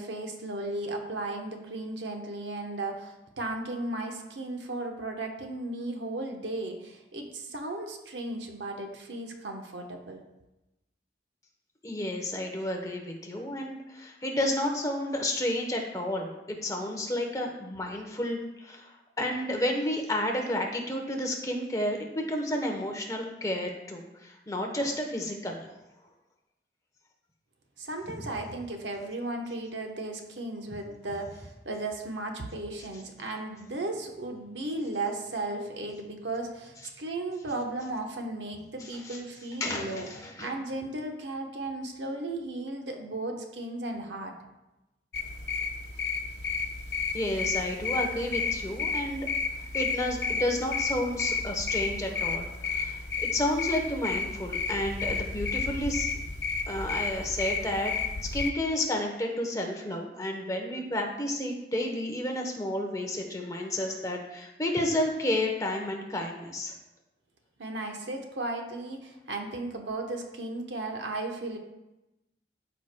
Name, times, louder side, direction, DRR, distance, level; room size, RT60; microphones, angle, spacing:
voice 1, 0.0-10.2 27.8-40.1 40.4-44.3 67.6-71.6, right 2 dB, 90° right, 3 dB, 1.0 m, -35 dB
voice 2, 11.8-25.7 38.8-39.2 39.6-40.5 47.1-49.3 49.5-56.1 56.7-57.9 58.2-66.7, left 1 dB, 20° left, 2 dB, 0.9 m, -31 dB
sound 1, 45.1-58.5, left 5 dB, 70° left, 0.6 m, -32 dB
13.0 x 4.9 x 2.2 m, 0.97 s
head